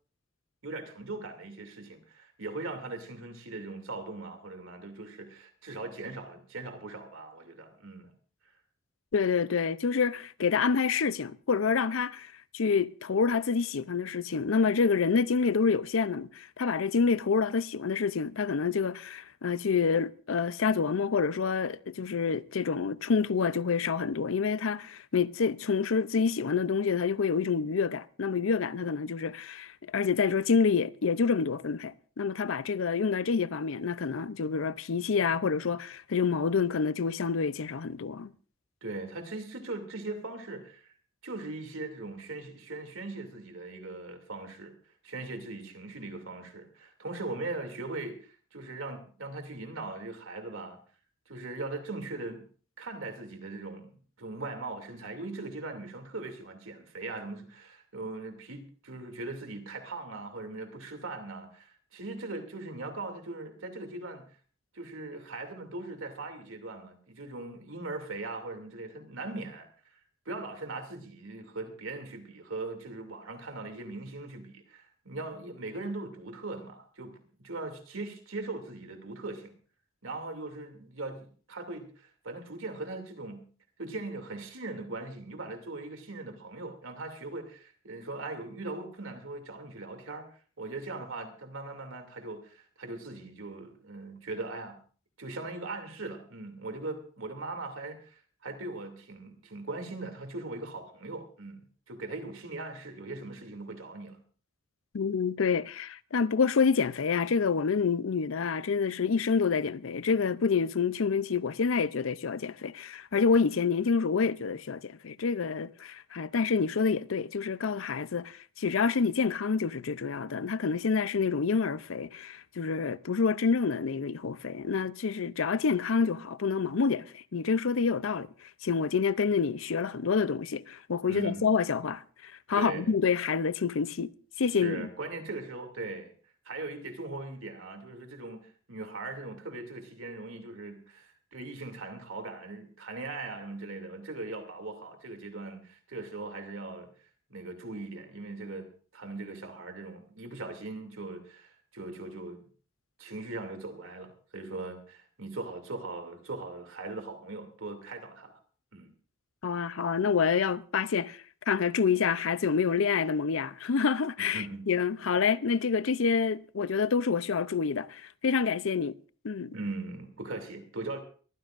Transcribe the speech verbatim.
有点成就感的一些事情，也会让他的青春期的这种躁动啊或者什么，都就是至少减少减少不少吧，我觉得，嗯。对对对，就是给他安排事情，或者说让他去投入他自己喜欢的事情。那么这个人的精力都是有限的嘛，他把这精力投入到他喜欢的事情，他可能这个呃去呃瞎琢磨，或者说就是这种冲突啊就会少很多，因为他每次从事自己喜欢的东西，他就会有一种愉悦感。那么愉悦感他可能就是，而且再说精力也也就这么多分配。那么他把这个用在这些方面，那可能就比如说脾气啊，或者说他就矛盾可能就会相对减少很多。对，他这这就这些方式，就是一些这种宣泄宣宣泄自己的一个方式，宣泄自己情绪的一个方式。同时，我们也要学会，就是让让他去引导这个孩子吧，就是要他正确的看待自己的这种这种外貌身材。因为这个阶段女生特别喜欢减肥啊，什么，呃皮就是觉得自己太胖啊，或者什么不吃饭呐、其实这个就是你要告诉他，就是在这个阶段。就是孩子们都是在发育阶段嘛，你这种婴儿肥啊或者什么之类，他难免不要老是拿自己和别人去比，和就是网上看到的一些明星去比。你要每个人都是独特的嘛，就就要接接受自己的独特性，然后又是要他会反正逐渐和他的这种就建立一种很信任的关系，你就把他作为一个信任的朋友，让他学会呃说哎有遇到过困难的时候找你去聊天儿。我觉得这样的话，他慢慢慢慢他就他就自己就嗯觉得哎呀，就相当于一个暗示了，嗯，我这个我的妈妈还还对我挺挺关心的，她就是我一个好朋友，嗯，就给他一种心理暗示，有些什么事情都会找你了。嗯，对，但不过说起减肥啊，这个我们女女的啊，真的是一生都在减肥。这个不仅从青春期，我现在也觉得需要减肥，而且我以前年轻的时候我也觉得需要减肥。这个还，但是你说的也对，就是告诉孩子，其实只要身体健康就是最重要的。他可能现在是那种婴儿肥，就是不是说真正的那个以后肥，那这是只要健康就好，不能盲目减肥。你这个说的也有道理。行，我今天跟着你学了很多的东西，我回去再消嗯。化消化。好好对，应对孩子的青春期。谢谢你。是关键这个时候，对，还有一点重后一点啊，就是说这种女孩儿这种特别这个期间容易就是对异性产生好感、谈恋爱啊什么之类的，这个要把握好。这个阶段，这个时候还是要那个注意一点，因为这个他们这个小孩儿这种一不小心就就就就情绪上就走歪了，所以说你做好做好做好孩子的好朋友，多开导他吧。嗯。好啊，好啊，那我要发现看看注意一下孩子有没有恋爱的萌芽。行，好嘞，那这个这些我觉得都是我需要注意的，非常感谢你。嗯。嗯，不客气，多交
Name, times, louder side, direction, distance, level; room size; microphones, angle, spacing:
voice 1, 0.6-8.1 38.8-40.9 41.2-44.7 45.0-50.8 51.3-52.4 52.8-64.2 64.7-70.0 70.3-77.1 77.4-79.5 80.0-83.4 83.8-90.3 90.6-94.8 95.2-104.2 131.1-131.5 132.5-133.0 134.6-136.1 136.4-146.9 147.3-148.7 148.9-152.5 153.0-158.3 158.7-158.9 164.3-164.6 169.5-171.0, right 2 dB, 85° right, 2.6 m, -40 dB
voice 2, 9.1-38.3 104.9-134.1 134.4-134.9 159.4-168.9 169.2-169.5, left 5 dB, 80° left, 0.5 m, -28 dB
23.5 x 15.0 x 2.5 m
head